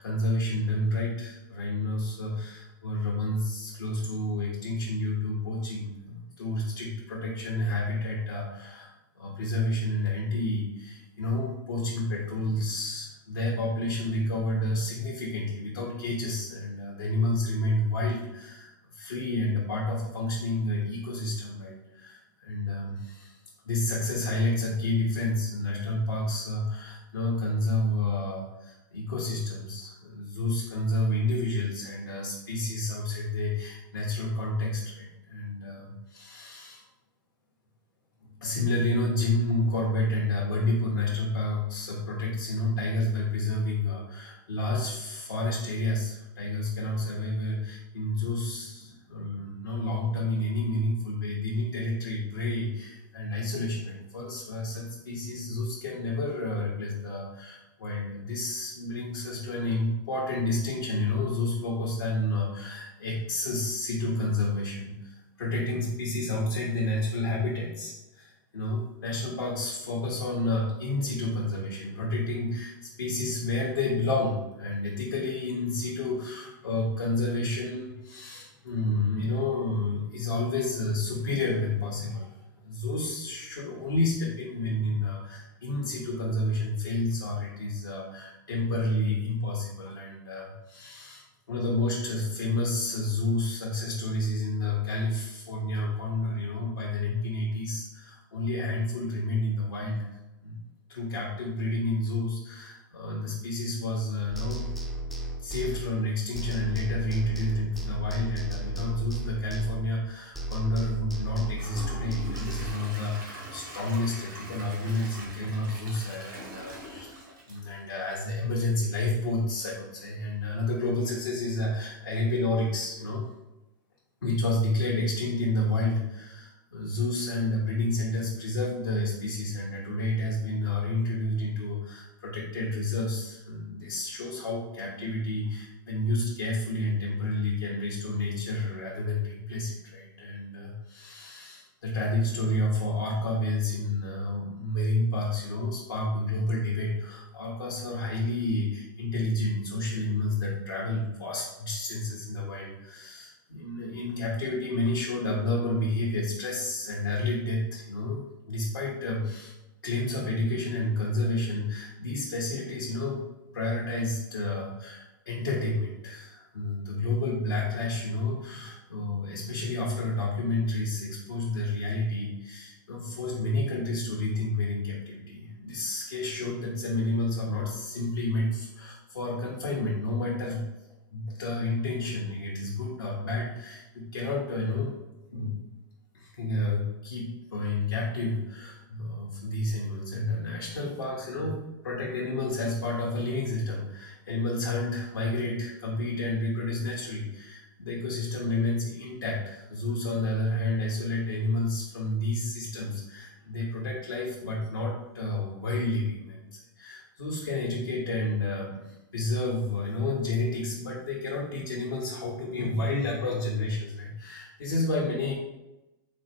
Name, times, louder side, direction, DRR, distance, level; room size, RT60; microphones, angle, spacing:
voice 1, 0.0-8.9 9.2-23.4 23.7-36.8 38.4-82.3 82.6-100.6 100.9-104.7 105.4-123.2 124.2-159.5 159.8-163.2 163.5-180.7 181.1-185.0 185.3-185.6 186.1-215.3, left 2 dB, 75° left, -3 dB, 0.6 m, -30 dB
sound 1, 104.3-106.1 106.3-110.1 110.3-112.8, right 1 dB, ahead, 0.3 m, -34 dB
Gurgling / Toilet flush / Trickle dribble, 111.3-118.4 118.8-118.9 119.4-119.5, right 1 dB, 65° right, 1.1 m, -44 dB
3.8 x 2.0 x 3.4 m, 0.99 s
figure-of-eight pair, 95°, 11 cm